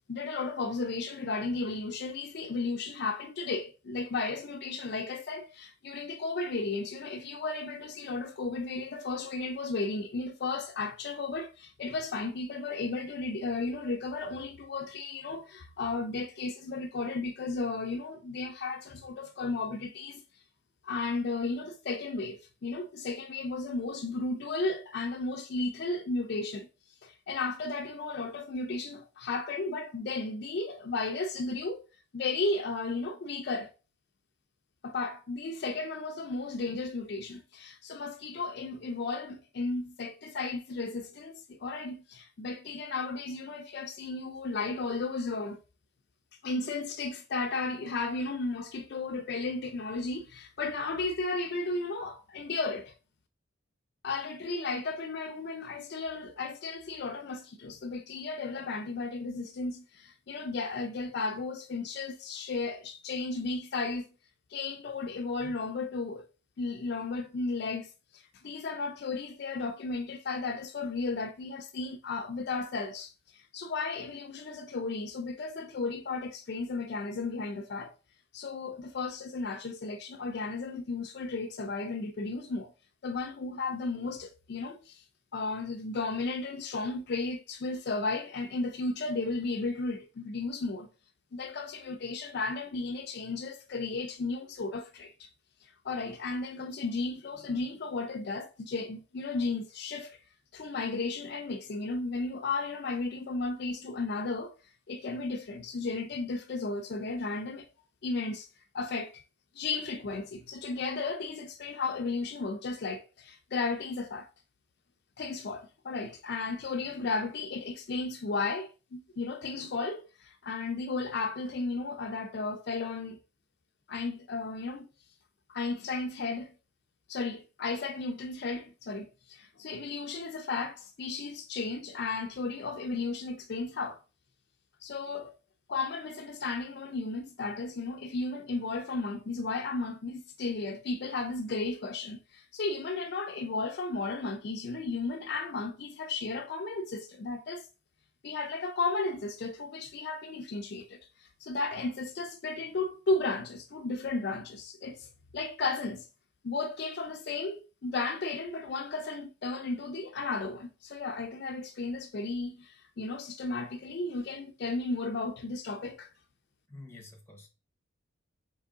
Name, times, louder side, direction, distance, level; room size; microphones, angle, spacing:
voice 1, 0.1-20.2 20.8-26.7 27.0-31.9 32.1-33.7 34.8-45.6 46.4-52.9 54.0-64.1 64.5-66.3 66.6-77.9 78.3-82.7 83.0-85.0 85.3-90.9 91.3-95.3 95.6-100.2 100.5-104.5 104.9-107.7 108.0-108.5 108.7-109.2 109.5-114.3 115.2-123.2 123.9-124.9 125.5-126.5 127.1-134.0 134.8-135.4 135.7-147.7 148.2-151.0 151.4-156.1 156.4-166.1, left 3 dB, 50° left, 0.4 m, -34 dB
voice 2, 166.7-167.5, left 2 dB, 10° left, 0.7 m, -48 dB
3.5 x 3.1 x 3.8 m
head